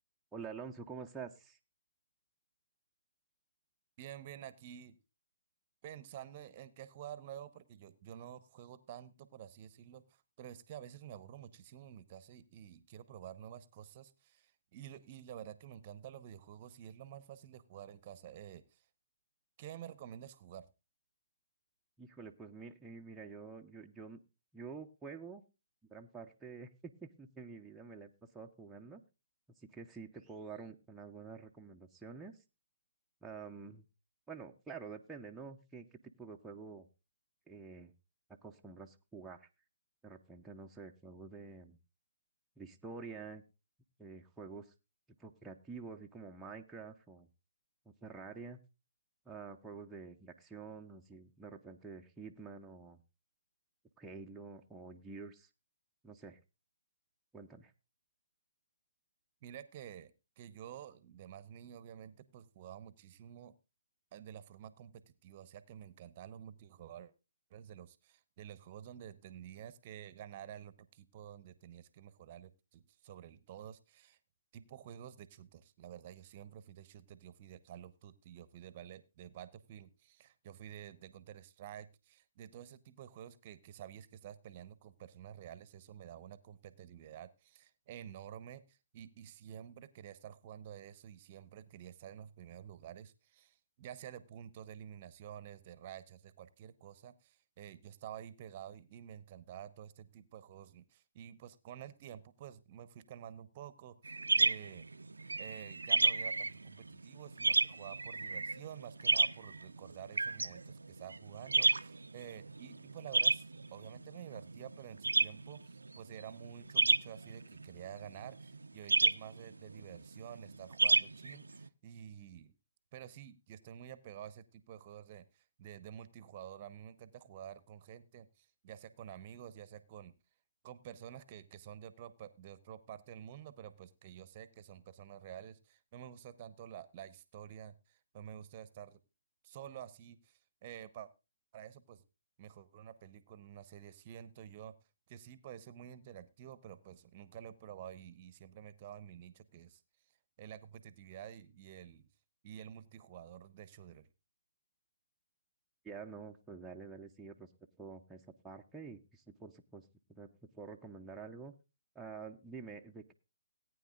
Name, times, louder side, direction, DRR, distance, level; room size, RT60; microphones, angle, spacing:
voice 1, 0.3-1.6 22.0-24.2 24.5-25.4 25.9-29.0 29.6-32.4 33.2-33.9 34.3-35.9 36.2-36.9 37.5-37.9 38.4-39.5 40.0-41.8 42.6-43.4 44.0-44.7 45.2-47.3 48.0-48.6 49.3-53.0 54.0-55.5 56.0-56.4 57.3-57.7 155.8-157.5 157.8-160.3 160.6-161.5 161.9-163.1, right 4 dB, 10° right, 0 dB, 0.8 m, -48 dB
voice 2, 4.0-5.0 5.8-18.8 19.6-20.7 59.4-63.5 64.1-67.1 67.5-74.2 74.5-104.8 105.4-113.5 113.7-122.5 122.9-130.1 130.6-139.0 139.4-141.1 141.5-142.0 142.4-144.8 145.1-149.8 150.4-152.1 152.4-154.1, right 10 dB, 35° right, 17 dB, 0.9 m, -50 dB
sound 1, 104.1-121.7, right 3 dB, 80° right, 0.5 m, -32 dB
18.5 x 9.3 x 2.4 m, 0.27 s
figure-of-eight pair, 140°, 0 cm